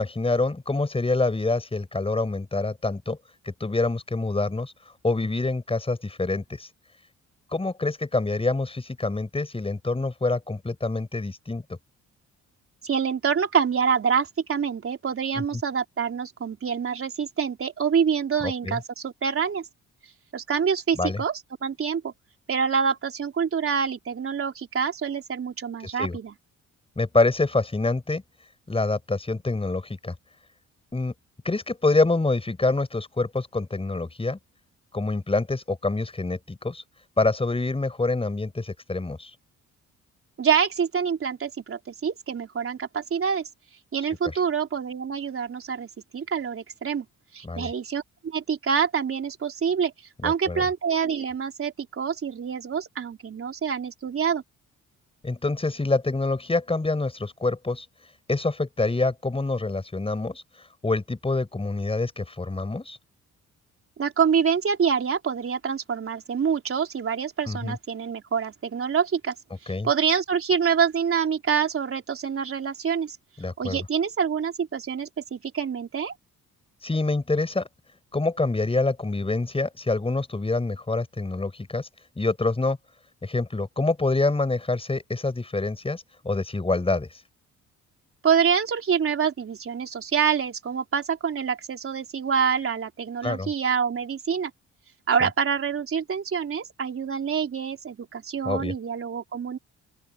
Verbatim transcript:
¿Imaginaron cómo sería la vida si el calor aumentara tanto que tuviéramos que mudarnos o vivir en casas diferentes? ¿Cómo crees que cambiaríamos físicamente si el entorno fuera completamente distinto? Si el entorno cambiara drásticamente, Ujú. podríamos adaptarnos con piel más resistente o viviendo en Ok, casas subterráneas. Los cambios vale, físicos toman tiempo, pero la adaptación cultural y tecnológica suele ser mucho te más sigo. rápida. Me parece fascinante la adaptación tecnológica. Mm, ¿Crees que podríamos modificar nuestros cuerpos con tecnología, como implantes o cambios genéticos, para sobrevivir mejor en ambientes extremos? Ya existen implantes y prótesis que mejoran capacidades y en el Súper, futuro podrían ayudarnos a resistir calor extremo. La vale, edición genética también es posible, de aunque acuerdo. plantea dilemas éticos y riesgos aunque no se han estudiado. Entonces, si la tecnología cambia nuestros cuerpos, ¿eso afectaría cómo nos relacionamos o el tipo de comunidades que formamos? La convivencia diaria podría transformarse mucho si varias Ujú, personas tienen mejoras tecnológicas. ok, Podrían surgir nuevas dinámicas o retos en las relaciones. de Oye, acuerdo. ¿tienes alguna situación específica en mente? Sí, me interesa cómo cambiaría la convivencia si algunos tuvieran mejoras tecnológicas y otros no. Ejemplo, ¿cómo podrían manejarse esas diferencias o desigualdades? Podrían surgir nuevas divisiones sociales, como pasa con el acceso desigual a la Claro, tecnología o medicina. Ahora, sí, para reducir tensiones, ayudan leyes, educación obvio. y diálogo comunitario.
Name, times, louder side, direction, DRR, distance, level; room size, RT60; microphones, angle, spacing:
voice 1, 0.0-3.2 3.5-4.7 5.0-6.7 7.5-11.6 15.4-15.5 18.4-18.8 21.0-21.2 26.0-26.2 27.0-28.2 28.7-30.1 30.9-31.1 31.4-34.4 34.9-36.8 37.2-39.3 47.4-47.7 50.2-50.6 55.2-57.9 58.3-60.4 60.8-63.0 67.5-67.8 69.7-69.9 73.4-73.8 76.8-77.7 78.1-81.9 82.2-82.8 83.2-87.1 93.2-93.5 95.2-95.3 98.4-98.7, left 3 dB, 20° left, 5.7 m, -26 dB
voice 2, 12.8-19.7 20.3-22.1 22.5-26.3 40.4-43.4 43.9-47.1 47.3-49.9 50.2-54.4 64.0-69.3 69.6-73.2 73.6-76.1 88.2-94.5 95.1-99.6, right 6 dB, 45° right, 3.9 m, -26 dB
open air
cardioid pair, 90°, 30 cm